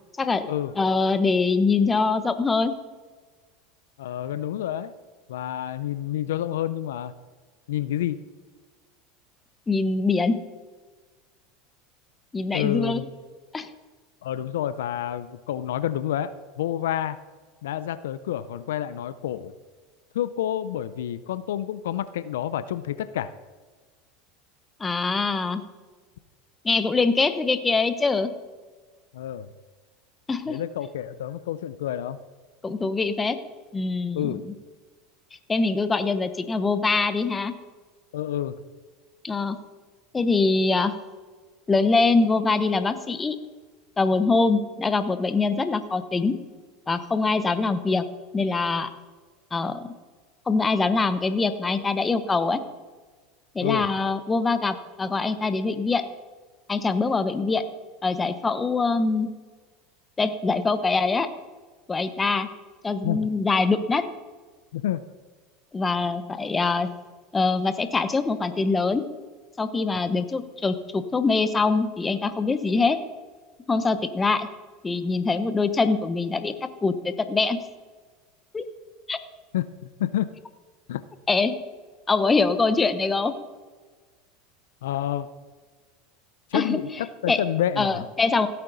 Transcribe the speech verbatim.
Chắc là Ừ. ờ, để nhìn cho rộng hơn. Ờ, gần đúng rồi đấy. Và nhìn nhìn cho rộng hơn, nhưng mà nhìn cái gì? Nhìn biển, nhìn đại dương. Ừ. Ờ đúng rồi, và cậu nói gần đúng rồi đấy. Vô va đã ra tới cửa còn quay lại nói cổ: thưa cô, bởi vì con tôm cũng có mặt cạnh đó và trông thấy tất cả. À, nghe cũng liên kết với cái kia ấy chứ. Ờ, đấy là cậu kể cho tớ một câu chuyện cười đó. Cũng thú vị phết. Ừm, Ừ. Thế mình cứ gọi nhân vật chính là vô va đi ha. Ừ. Ừ. Ờ, thế thì à, lớn lên vô va đi là bác sĩ, và một hôm đã gặp một bệnh nhân rất là khó tính và không ai dám làm việc, nên là ờ, không ai dám làm cái việc mà anh ta đã yêu cầu ấy. Thế Ừ. là vô va gặp và gọi anh ta đến bệnh viện. Anh chàng bước vào bệnh viện, ở giải phẫu um, giải, giải phẫu cái ấy á của anh ta cho dài đụng đất, và phải ờ, ờ, và sẽ trả trước một khoản tiền lớn. Sau khi mà được chụp, chụp, chụp thuốc mê xong thì anh ta không biết gì hết. Hôm sau tỉnh lại thì nhìn thấy một đôi chân của mình đã bị cắt cụt tới tận bẹn. Ê, ông có hiểu câu chuyện này không? Ờ, chân bị cắt tới tận Thế, bẹn à? ờ, thế xong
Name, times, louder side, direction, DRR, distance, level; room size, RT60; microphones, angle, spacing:
voice 1, 0.8-2.7 9.7-10.4 12.3-13.0 13.5-13.7 24.8-25.6 26.6-28.3 30.3-30.6 32.6-33.4 33.7-34.5 35.5-37.5 39.2-39.6 40.1-40.9 41.7-43.4 44.0-46.4 46.9-48.0 48.3-48.9 49.5-49.9 50.5-52.6 53.5-56.1 56.7-57.6 58.0-59.3 60.2-61.3 61.9-62.5 62.8-64.1 65.7-66.9 67.3-69.0 69.6-73.0 73.7-74.5 74.8-77.6 78.5-78.6 79.1-79.2 81.3-81.6 82.1-83.3 86.5-86.8 87.3-87.4 87.8-88.5, left 4 dB, 20° left, 11 dB, 0.9 m, -23 dB
voice 2, 4.0-4.9 5.3-7.1 7.7-8.2 12.5-13.0 14.2-17.2 17.6-19.5 20.1-23.3 29.1-29.5 30.5-32.2 34.1-34.4 38.1-38.6 53.6-53.9 63.0-63.3 64.7-65.0 79.5-80.3 80.9-81.0 84.8-85.3 86.5-88.0, left 11 dB, 85° left, 14 dB, 0.5 m, -29 dB
15.5 x 8.8 x 4.0 m, 1.4 s
supercardioid pair, 105°, 0 cm